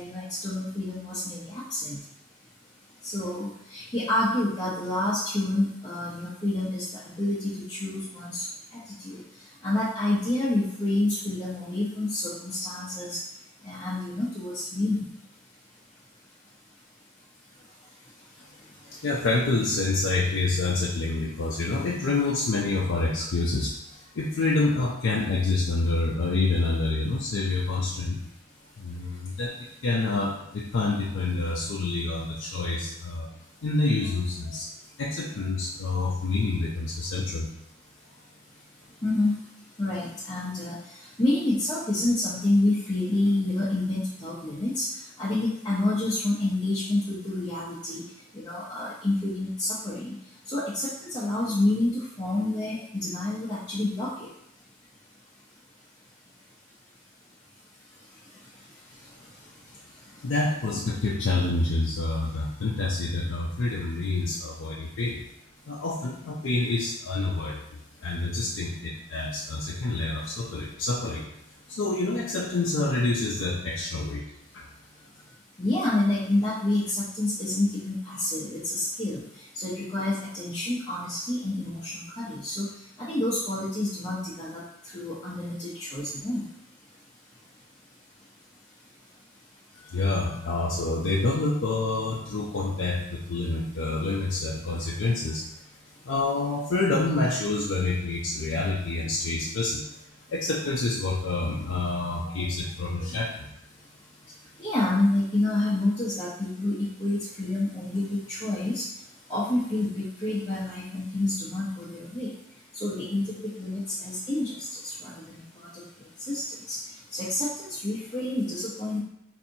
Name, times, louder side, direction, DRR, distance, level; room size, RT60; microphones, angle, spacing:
voice 1, 0.0-2.0 3.0-8.4 9.0-9.2 9.6-13.2 13.6-15.1 39.0-39.3 39.8-40.7 41.2-44.9 45.2-48.0 48.3-50.1 50.5-54.3 75.6-79.2 79.6-82.7 83.1-84.6 84.9-86.4 104.6-108.8 109.3-112.3 112.7-113.2 113.6-114.5 114.8-115.7 116.3-116.4 116.7-116.8 117.1-119.0, left 2 dB, 20° left, -10 dB, 0.7 m, -28 dB
voice 2, 18.9-28.2 28.8-33.3 33.6-34.7 35.0-37.5 60.2-65.2 65.7-71.3 71.7-74.3 74.5-74.7 75.1-75.2 89.7-95.5 96.0-99.8 100.3-103.5 104.3-104.4, left 3 dB, 80° left, -4 dB, 0.5 m, -27 dB
4.1 x 2.7 x 2.6 m, 0.76 s
head